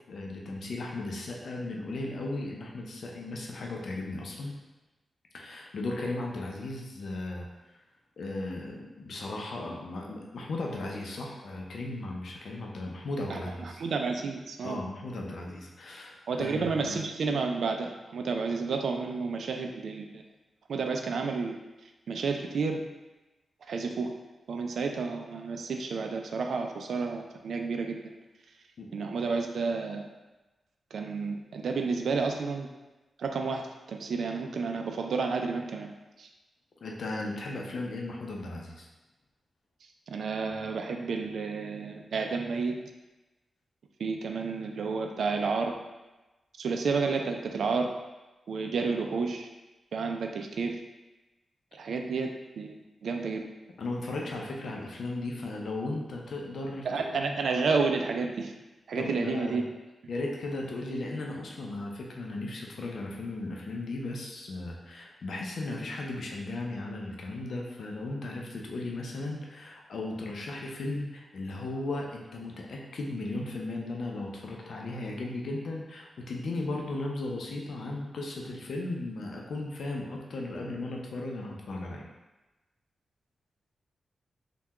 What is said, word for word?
آآ لتمثيل أحمد السقا من القليل أوي إن أحمد السقا يمثّل حاجة وتعجبني أصلًا، لدور كريم عبد العزيز آآ بصراحة م م محمود عبد العزيز صح؟ آآ كريم مش كريم عبد ال محمود عبد مح العزيز، محمود عبد العزيز آه، آه. محمود عبد العزيز هو تقريبًا ما آآ مثّلش سينما من بعدها، محمود عبد العزيز قطعوا منّه مشاهد لل محمود عبد العزيز كان عامل مشاهد كتير حذفوها، ومن ساعتها ما مثّلش بعدها، بصراحة خسارة فنية كبيرة جدًا، إمم. إن محمود عبد العزيز ده كان ده بالنسبة لي أصلًا رقم واحد في التمثيل، يعني ممكن أنا بافضّله عن عادل إمام كمان. أنت بتحب أفلام إيه لمحمود عبد العزيز؟ أنا باحب ال إعدام ميت، في كمان اللي هو بتاع العار، الثلاثية بقى اللي هي بتاعة كانت العار وجري الوحوش، في عندك الكيف، الحاجات ديّة جامدة جدًا. أنا ما اتفرّجتش على فكرة على الأفلام دي، فلو أنت تقدر أ أنا تقول أنا غاوي للحاجات دي، الحاجات طب القديمة دي. يا ريت كده تقول لي، لأن أنا أصلًا على فكرة أنا نِفْسي أتفرّج على فيلم من الأفلام دي، بس باحس إن ما فيش حد بيشجّعني على الكلام ده، فلو أنت عرفت تقول لي مثلًا أو ترشّح لي فيلم اللي هو أنت متأكد مليون في المِيّة إن أنا لو اتفرّجت عليه هيعجبني جدًا، وتدّيني برضه نبذة بسيطة عن قصة الفيلم أكون فاهم أكتر قبل ما أنا أتفرّج أنا هاتفرّج على إيه.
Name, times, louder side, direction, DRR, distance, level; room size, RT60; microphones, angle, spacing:
voice 1, 0.1-4.6 5.3-7.5 8.2-13.8 14.6-17.0 28.8-28.9 36.8-38.9 53.8-57.3 58.9-59.6 60.1-82.0, left 2 dB, 75° left, 0 dB, 0.5 m, -36 dB
voice 2, 13.3-14.8 16.3-20.2 20.7-21.6 22.1-22.8 23.7-24.1 24.5-28.1 28.9-30.1 30.9-32.7 33.2-35.9 36.2-36.3 40.1-42.8 44.0-45.8 46.6-47.9 48.5-49.5 49.9-50.8 51.7-52.8 53.0-53.5 56.9-58.5 58.9-59.6, right 4 dB, 75° right, 4 dB, 0.3 m, -31 dB
3.3 x 2.2 x 2.9 m, 1.1 s
cardioid pair, 50°, 0 cm